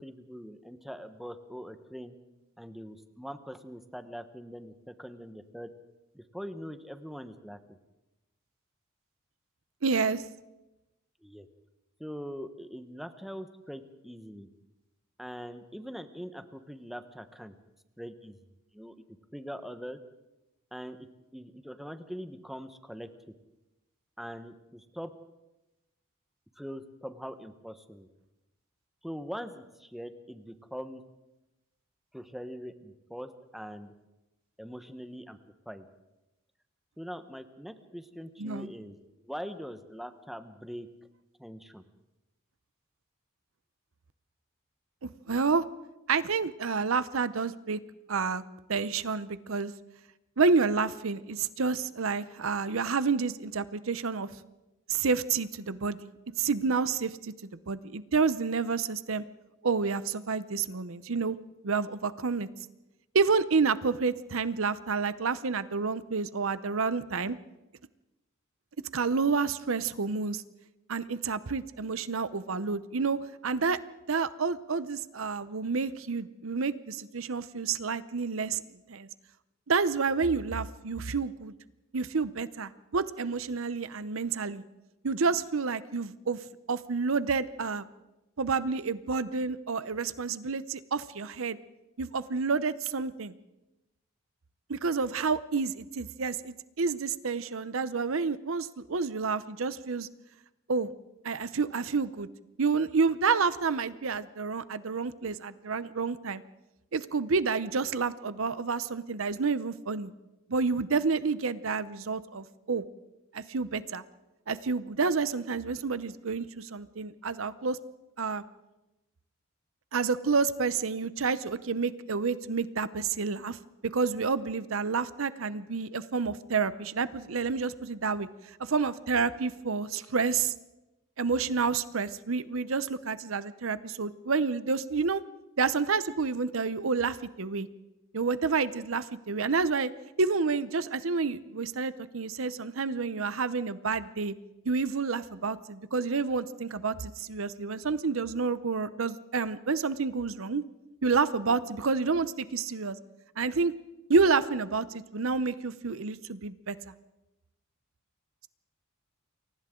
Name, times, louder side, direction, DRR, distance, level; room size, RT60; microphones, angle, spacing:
voice 1, 0.0-2.1 2.6-5.7 6.1-7.6 11.2-11.5 12.0-14.5 15.2-17.5 18.0-18.4 18.7-19.0 19.3-20.0 20.7-21.0 21.3-23.1 24.2-25.1 26.6-28.1 29.0-31.0 32.1-33.9 34.6-35.4 35.7-35.8 37.0-39.0 39.2-40.9 41.4-41.8, equal, ahead, 8 dB, 1.1 m, -42 dB
voice 2, 9.8-10.2 38.4-38.7 45.0-45.6 46.1-47.8 48.1-48.4 48.7-49.7 50.4-54.3 54.9-56.1 56.4-59.2 59.6-61.4 61.6-62.5 63.1-67.4 68.9-70.4 70.9-73.8 74.1-78.6 78.9-79.1 79.7-81.5 81.9-84.6 85.0-86.4 86.7-87.9 88.4-91.6 92.0-93.3 94.7-100.1 100.7-100.9 101.2-102.3 102.6-106.4 106.9-110.1 110.5-112.8 113.3-114.0 114.5-117.8 118.2-118.4 119.9-123.6 123.9-128.3 128.6-130.5 131.2-135.2 135.6-137.7 138.1-139.9 140.2-144.3 144.7-150.6 151.0-153.0 153.4-153.7 154.1-156.8, right 4 dB, 70° right, 15 dB, 0.8 m, -29 dB
29.0 x 23.5 x 3.8 m, 0.97 s
head